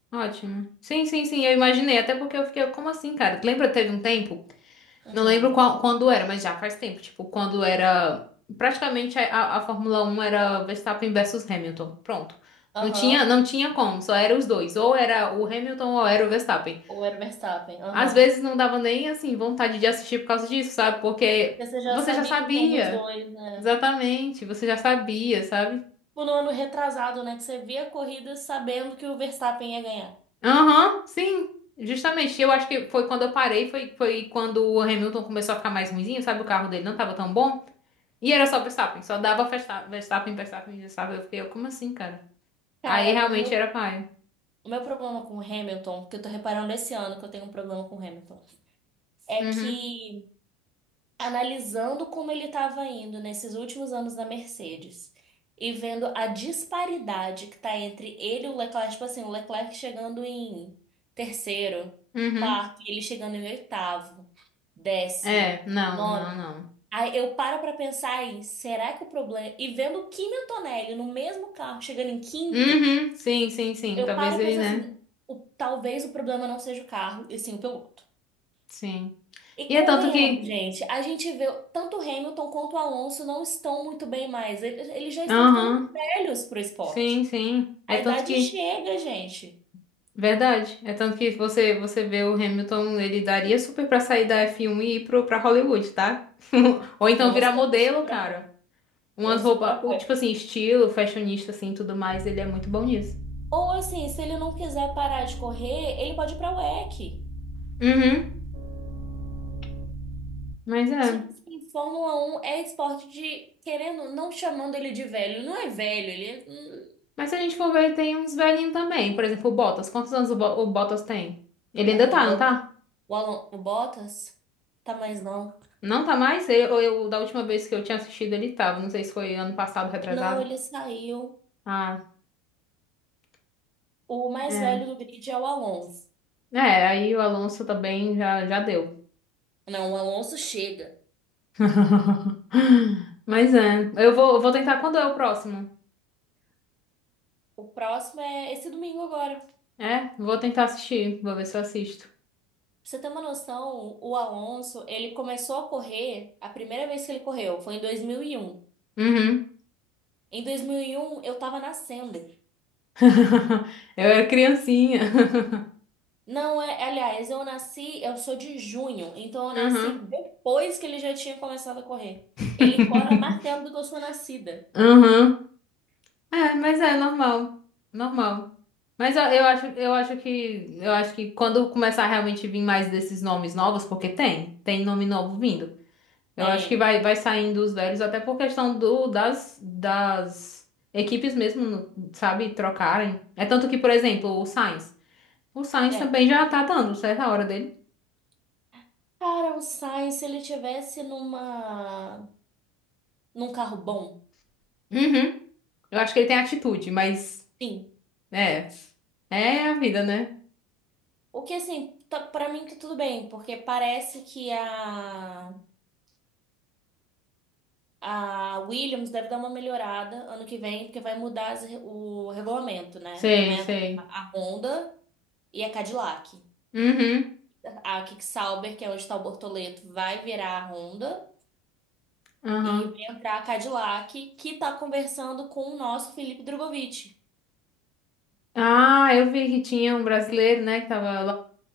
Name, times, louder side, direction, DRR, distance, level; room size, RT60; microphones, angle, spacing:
voice 1, 0.1-4.3 5.1-6.9 7.3-8.2 8.6-12.3 12.8-16.7 17.9-21.5 21.9-23.0 23.6-25.8 30.4-31.4 31.8-37.6 38.2-42.2 42.9-44.0 49.4-49.7 62.1-62.5 65.2-66.5 72.5-74.8 78.8-79.1 79.7-80.4 85.3-85.8 87.0-88.4 90.2-98.4 99.2-103.0 107.8-108.2 110.7-111.2 117.2-121.3 121.7-122.6 125.8-130.4 131.7-132.0 134.5-134.8 136.5-138.9 141.6-145.7 149.8-151.9 159.0-159.4 163.0-165.6 169.5-169.9 172.4-173.2 174.7-175.3 176.3-177.5 177.9-178.4 179.0-185.7 186.4-190.5 190.9-194.8 195.6-197.7 204.9-205.3 205.9-207.2 208.3-208.6 209.3-210.3 223.2-224.0 226.7-227.2 232.4-232.9 238.6-241.3, left 6 dB, 40° left, 4 dB, 0.4 m, -23 dB
voice 2, 5.0-5.5 12.7-13.3 16.9-18.2 21.6-23.7 26.2-30.1 42.8-43.5 44.6-48.4 49.3-50.2 51.2-55.0 55.6-60.7 61.2-61.9 62.4-64.2 64.8-65.6 65.9-66.3 66.9-72.8 74.0-74.9 75.3-77.8 79.6-87.2 87.9-89.5 97.2-97.6 98.0-98.4 99.2-100.0 103.5-107.1 111.0-111.2 111.5-116.9 121.9-122.6 123.1-124.3 124.9-125.5 130.1-131.3 134.1-135.9 139.7-140.9 147.6-149.4 152.9-158.6 160.3-162.3 166.3-172.2 172.6-174.6 186.4-186.8 195.9-196.1 198.7-198.8 199.2-202.3 203.3-204.2 207.6-207.9 211.3-215.6 218.0-223.7 224.1-224.9 225.5-226.4 227.6-231.2 232.6-237.1, right 4 dB, 30° right, 6 dB, 0.5 m, -31 dB
sound 1, 102.1-110.5, equal, 65° right, 0.7 m, -35 dB
2.7 x 2.1 x 2.6 m, 0.43 s
supercardioid pair, 100°, 0 cm